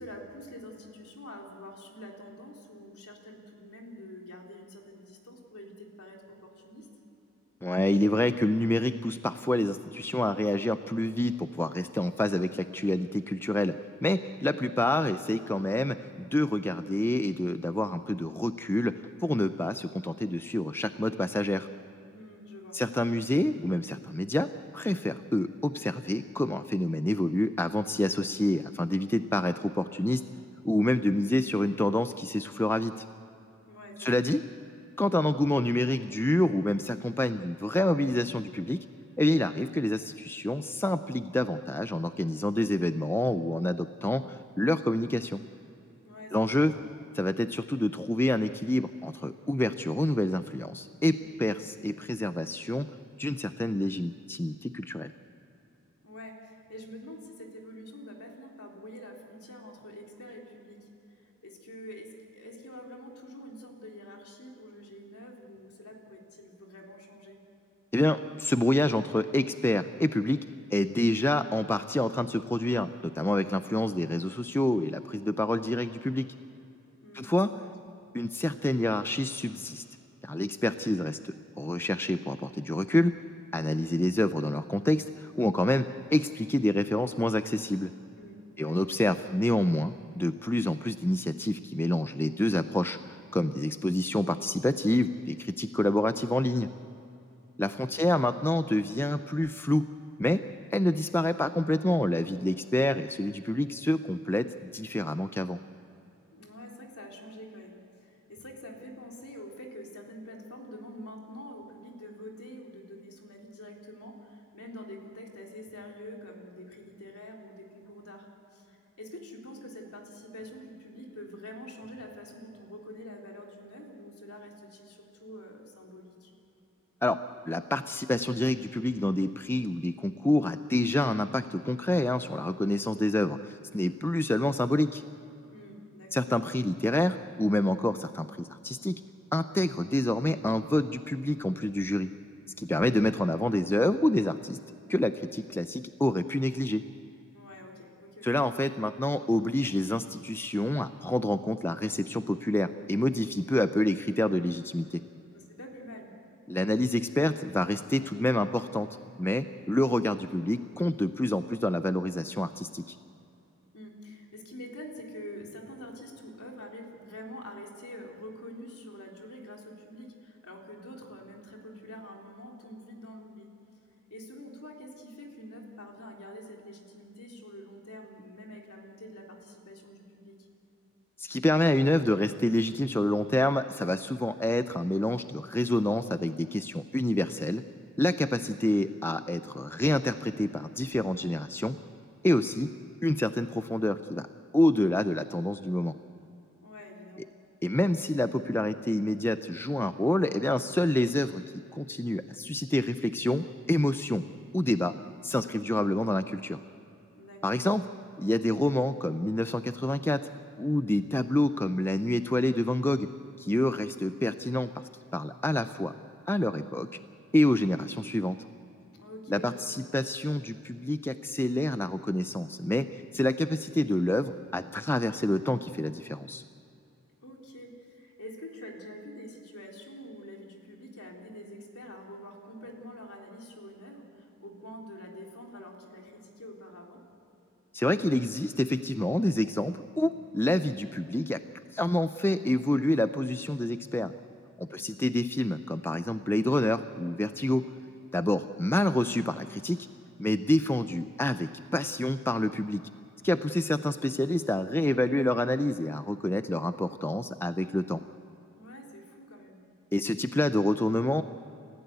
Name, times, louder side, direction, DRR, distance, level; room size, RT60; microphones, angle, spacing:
voice 1, 0.0-6.9 22.1-22.8 29.1-29.3 33.7-34.1 46.0-46.8 51.2-51.4 56.0-60.9 61.2-67.4 77.0-77.8 88.2-88.9 97.9-98.2 106.3-126.3 135.5-136.2 147.3-148.3 155.3-156.1 163.7-173.5 174.1-180.3 196.6-197.3 207.1-207.6 218.9-219.8 227.2-237.0 244.7-244.9 258.5-259.6, left 1 dB, 85° left, 1 dB, 3.8 m, -46 dB
voice 2, 7.6-13.8 14.0-18.9 19.2-21.7 22.7-30.2 30.6-32.9 34.0-34.4 35.0-38.8 39.2-45.4 46.3-46.7 47.2-52.9 53.2-55.1 67.9-70.5 70.7-76.3 77.2-77.5 78.1-79.8 80.2-81.2 81.6-83.1 83.5-87.9 88.6-96.7 97.6-99.9 100.2-100.4 100.7-104.5 104.7-105.6 127.0-135.0 136.1-139.0 139.3-142.1 142.6-144.6 144.9-146.8 148.2-155.0 156.5-158.9 159.2-163.0 181.2-187.6 188.0-191.8 192.2-192.7 193.0-194.3 194.5-195.9 197.6-201.4 201.7-204.2 204.5-204.9 205.2-206.6 207.4-207.8 208.2-210.3 210.6-213.1 213.4-214.7 215.1-215.9 216.3-216.9 217.3-218.4 219.3-222.9 223.1-226.4 237.7-241.4 241.7-244.1 244.6-247.6 248.1-249.9 250.2-252.8 253.2-258.0 259.9-261.2, left 1 dB, 10° left, 11 dB, 0.5 m, -27 dB
29.5 x 15.5 x 8.2 m, 2.8 s
head